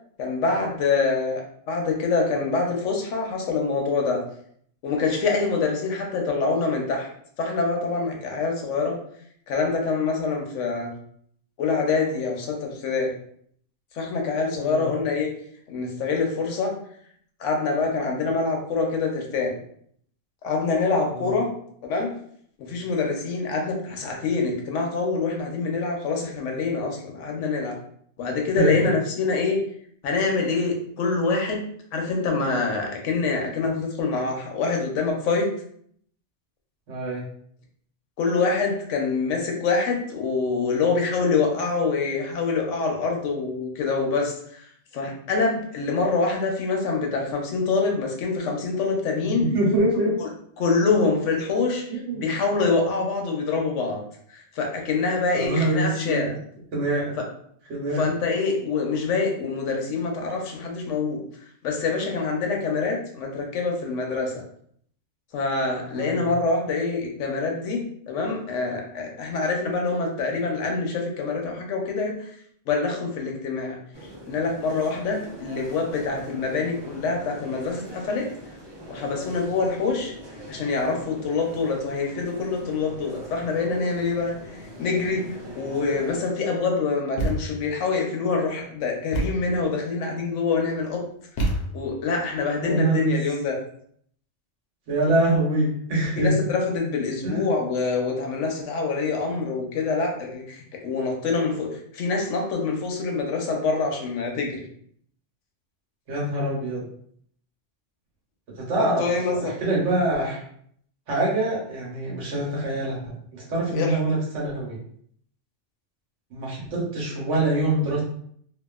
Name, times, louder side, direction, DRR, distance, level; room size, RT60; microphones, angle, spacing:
voice 1, 0.2-1.4 1.7-4.2 4.8-7.1 7.4-9.0 9.5-10.9 11.6-13.1 13.9-15.3 15.7-16.7 17.4-19.6 20.4-21.5 21.8-22.1 22.6-27.8 28.2-29.6 30.0-35.5 38.2-44.4 44.9-49.5 50.2-50.3 50.6-54.0 54.3-56.4 57.9-61.2 61.6-64.4 65.3-72.3 72.7-73.8 74.3-78.3 78.9-80.1 80.5-91.0 91.7-93.6 96.2-104.6 108.8-109.5 113.7-114.0, left 4 dB, 85° left, 1 dB, 1.0 m, -25 dB
voice 2, 14.5-14.9 21.1-21.3 28.5-28.7 36.9-37.2 49.4-50.1 51.9-52.3 55.3-56.2 56.7-57.1 57.7-58.2 65.9-66.3 92.6-93.2 94.9-96.3 97.2-97.5 106.1-106.8 108.7-109.0 109.3-110.4 111.1-114.8 116.3-118.0, right 2 dB, 85° right, -4 dB, 1.3 m, -25 dB
sound 1, 73.9-86.2, right 1 dB, 35° right, 0.4 m, -42 dB
Thump thud, 87.2-87.7 89.1-89.6 91.4-92.0, right 1 dB, 65° left, 0.8 m, -27 dB
2.7 x 2.3 x 2.3 m, 0.63 s
omnidirectional pair, 1.2 m